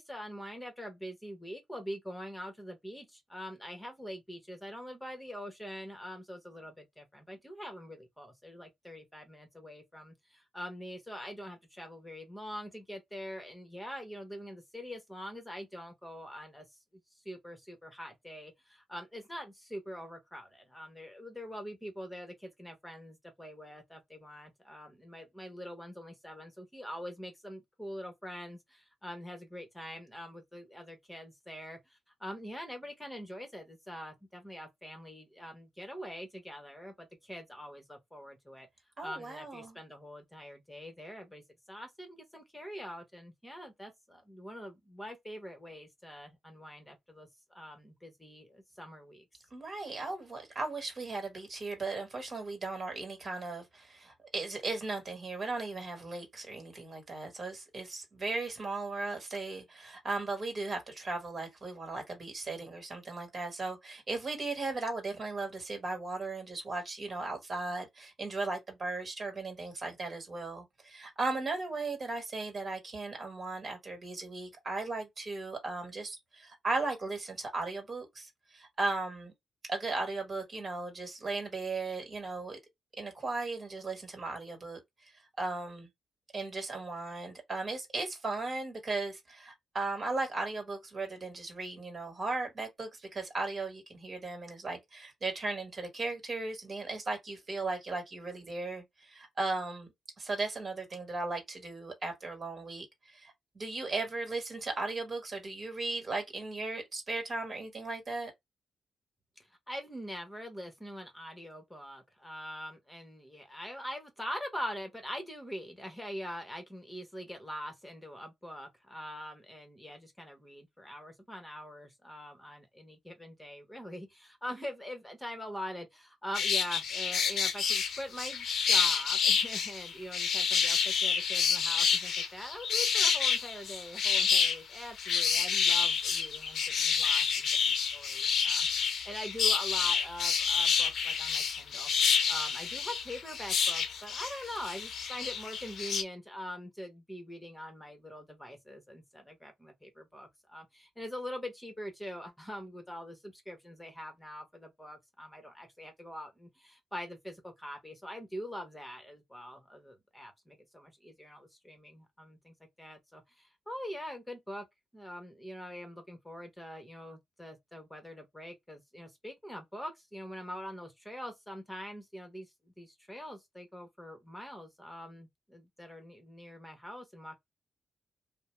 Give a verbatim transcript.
to unwind after a busy week will be going out to the beach. Um, I have lake beaches. I don't live by the ocean, um, so it's a little bit different. But I do have them really close. They're like thirty-five minutes away from um, me, so I don't have to travel very long to get there. And yeah, you know, living in the city, as long as I don't go on a s- super super hot day, um, it's not super overcrowded. Um, there there will be people there. The kids can have friends to play with if they want. Um, and my my little one's only seven, so he always makes some cool little friends, um, has a great time um, with the other kids there. Um, yeah, and everybody kind of enjoys it. It's uh, definitely a family um, getaway together, but the kids always look forward to it. Oh, Um, and after you wow. spend the whole entire day there, everybody's exhausted and get some carry out. And yeah, that's uh, one of the, my favorite ways to unwind after those um, busy summer weeks. Right. I w- I wish we had a beach here, but unfortunately we don't, or any kind of it's it's nothing here. We don't even have lakes or anything like that. So it's it's very small where I stay. Um, but we do have to travel like we want to like a beach setting or something like that. So if we did have it, I would definitely love to sit by water and just watch, you know, outside, enjoy like the birds chirping and things like that as well. Um, another way that I say that I can unwind after a busy week, I like to um just I like listen to audiobooks. Um, a good audiobook, you know, just lay in the bed, you know, in the quiet and just listen to my audiobook, um, and just unwind. Um, it's it's fun because um, I like audiobooks rather than just reading, you know, hardback books because audio you can hear them and it's like they're turned into the characters. And then it's like you feel like you're like you're really there. Um, so that's another thing that I like to do after a long week. Do you ever listen to audiobooks or do you read like in your spare time or anything like that? I've never listened to an audiobook. Um, and yeah, I, I've thought about it, but I do read. I, I, uh, I can easily get lost into a book. Um, and yeah, just kind of read for hours upon hours, um, on any given day, really. Um, if, if time allotted. Um, yeah. And, you know, if I could quit my job and, you know, just have somebody else take care of the kids in the house and things like that, I would read for a whole entire day, a whole entire week. Absolutely. I love reading and getting lost in different stories. Um, and I do a lot of uh, books like on my Kindle. Um, I do have paperback books, but I don't know. I just find it more convenient um, to be reading on my little devices instead of grabbing the paper books. Um, and it's a little bit cheaper too, um, with all the subscriptions they have now for the books. Um, I don't actually have to go out and buy the physical copy, so I do love that as well. Uh, the apps make it so much easier and all the streaming um, things like that. So oh yeah, good book. Um, you know, I am looking forward to, you know, the the weather to break because, you know, speaking of books, you know, when I'm out on those trails, sometimes, you know, these these trails they go for miles um th- that are ne- near my house and walk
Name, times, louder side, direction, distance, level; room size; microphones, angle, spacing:
voice 1, 0.0-16.7 17.2-38.7 39.0-47.3 47.5-49.2 109.7-141.9 142.3-164.7 164.9-177.4, equal, 10° left, 1.0 m, -44 dB
voice 2, 39.0-39.8 49.5-79.3 79.7-82.6 83.0-85.9 86.3-99.9 100.2-108.3, right 3 dB, 45° right, 1.4 m, -37 dB
sound 1, 126.3-146.0, left 6 dB, 80° left, 0.6 m, -28 dB
2.6 x 2.0 x 3.2 m
cardioid pair, 65°, 0 cm